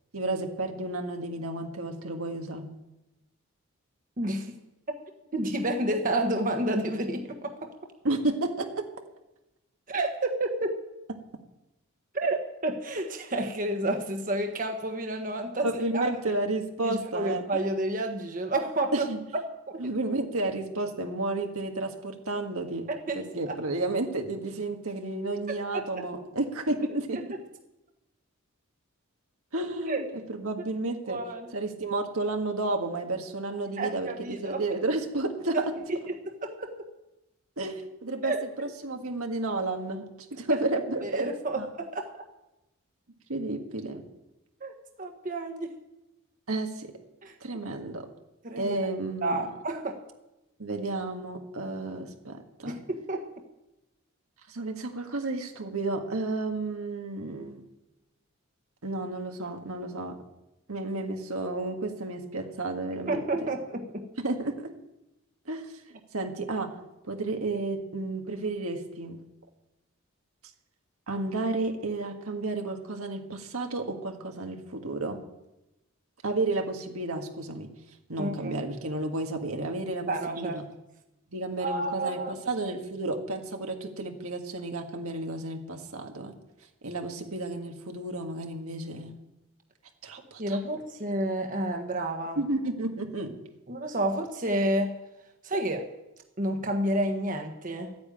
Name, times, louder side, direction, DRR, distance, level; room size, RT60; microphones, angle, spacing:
voice 1, 0.1-2.7 8.0-8.8 15.6-17.4 18.9-19.2 19.8-22.9 23.2-27.2 29.5-31.2 31.5-35.6 37.6-41.2 41.5-41.7 43.3-44.0 46.5-46.9 47.4-48.1 48.6-49.4 50.6-52.8 54.5-57.6 58.8-60.2 60.7-63.2 64.2-64.7 65.5-66.7 67.1-69.2 71.1-75.2 76.2-77.7 78.1-80.6 81.3-86.3 86.8-89.2 90.0-90.6 92.4-93.3, right 2 dB, 85° right, 3 dB, 1.9 m, -32 dB
voice 2, 4.2-4.6 5.3-7.7 9.9-10.8 12.1-16.3 16.8-19.8 22.9-23.6 25.7-26.1 27.2-27.3 29.9-30.0 31.1-31.5 33.8-34.6 35.5-36.7 38.2-38.4 40.5-40.6 41.0-42.1 44.6-45.8 47.2-47.4 48.4-48.8 49.2-50.0 52.6-53.3 63.1-64.0 78.2-78.5 80.1-80.6 81.6-82.4 90.4-92.4 93.7-95.0 95.4-95.9 96.4-98.0, right 1 dB, 40° right, 4 dB, 1.3 m, -30 dB
13.5 x 9.5 x 9.1 m, 0.95 s
head